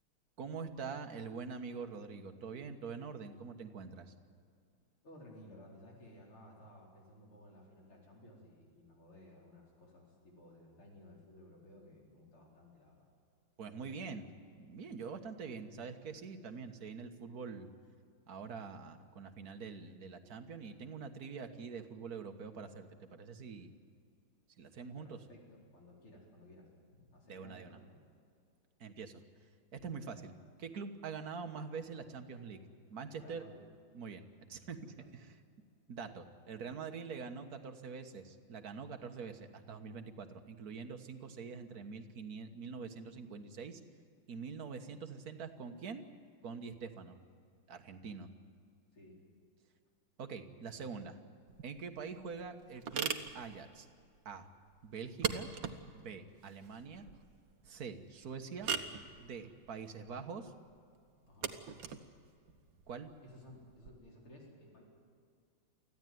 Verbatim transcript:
¿Cómo está el buen amigo Rodrigo? ¿Todo bien? ¿Todo en orden? ¿Cómo te encuentras? Todo tranquilo, Randy. Sabes que acá estaba pensando un poco en la final de la Champions y, y me acordé de algunas cosas tipo de antaño del fútbol europeo que me gusta bastante, la verdad. Pues muy bien. Bien, yo bastante bien. ¿Sabes qué? Sí, también se viene el fútbol ahora con la final del- de la Champions y tengo una trivia aquí de fútbol europeo para hacerte. ¿Te parece si, si la hacemos juntos? Perfecto, cuando quieras, cuando quieras. De Hacemos, una, de una. hacemos. Empiezo. Esta es muy fácil. ¿Qué club ha ganado más veces la Champions League? Real Madrid. Manchester. Muy bien, excelente. Dato. El Real Madrid le ganó catorce veces, la ganó catorce veces hasta dos mil veinticuatro, incluyendo cinco seguidas entre mil quinientos mil novecientos cincuenta y seis y mil novecientos sesenta. ¿Con quién? Con Di Stéfano, argentino. Sí. Ok, la segunda. ¿En qué país juega el club Ajax? A. Bélgica. B. Alemania. C. Suecia. D. Países Bajos. Ajá. ¿Cuál? Esos son, esos, esos tres, eh, pa-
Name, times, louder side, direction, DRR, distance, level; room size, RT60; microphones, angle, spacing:
voice 1, 0.4-4.1 13.6-14.3 14.6-17.7 18.3-23.7 24.6-25.2 27.3-27.8 28.8-30.3 30.6-32.6 32.9-33.4 33.9-34.2 34.5-34.8 35.1-35.4 35.9-43.8 44.3-46.0 46.4-47.2 47.7-48.3 50.2-51.2 51.6-53.9 54.3-54.5 54.8-55.5 55.9-57.1 57.6-58.7 59.2-60.5 62.9-63.1, right 5 dB, 50° right, 7 dB, 1.7 m, -45 dB
voice 2, 5.0-13.1 13.8-14.0 25.0-28.0 31.1-31.3 33.2-33.6 34.8-35.2 48.9-49.2 61.3-61.6 63.2-64.8, left 1 dB, 85° left, -2 dB, 5.3 m, -57 dB
sound 1, 51.5-63.9, right 7 dB, 65° right, 1.8 m, -42 dB
25.0 x 15.5 x 9.4 m, 2.3 s
omnidirectional pair, 2.3 m